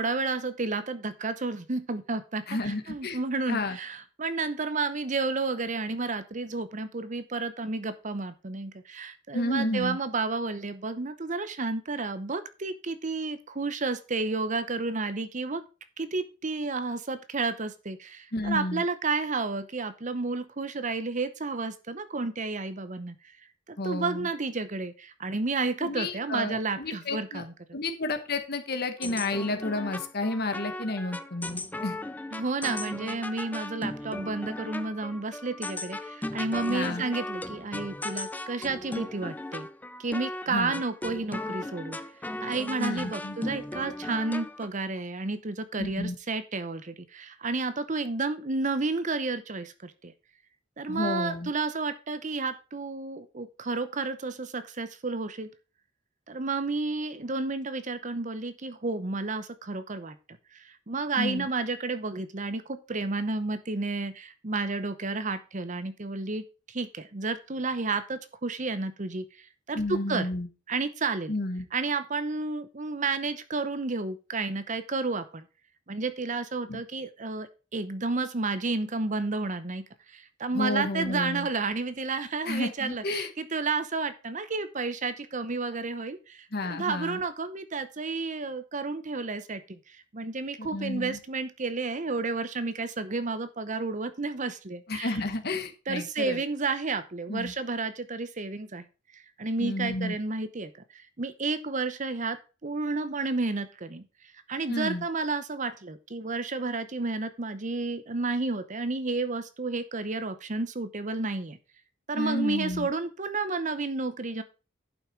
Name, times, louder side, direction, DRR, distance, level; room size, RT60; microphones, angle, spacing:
voice 1, 0.0-15.6 16.0-23.3 23.7-27.5 32.3-39.7 40.0-42.0 42.4-50.1 50.8-55.5 56.3-60.1 60.5-70.3 70.7-71.4 71.7-75.4 75.9-95.3 95.9-98.8 99.1-104.1 104.5-111.6 112.1-114.4, right 3 dB, 40° right, 12 dB, 0.8 m, -31 dB
voice 2, 2.5-3.2 3.5-3.8 9.3-10.0 18.3-18.8 23.8-24.3 25.8-27.5 27.7-32.0 36.7-37.0 40.5-40.8 42.8-43.4 45.8-46.1 50.9-51.5 61.2-61.5 69.7-70.5 71.3-71.6 76.7-76.8 80.5-81.5 82.4-83.3 86.5-87.2 90.6-91.2 94.9-96.4 97.3-97.5 99.6-100.1 104.7-105.0 112.1-112.9, left 2 dB, 55° left, 7 dB, 1.3 m, -31 dB
sound 1, 29.0-44.7, left 2 dB, 10° left, 0.5 m, -37 dB
11.0 x 5.9 x 4.5 m, 0.33 s
head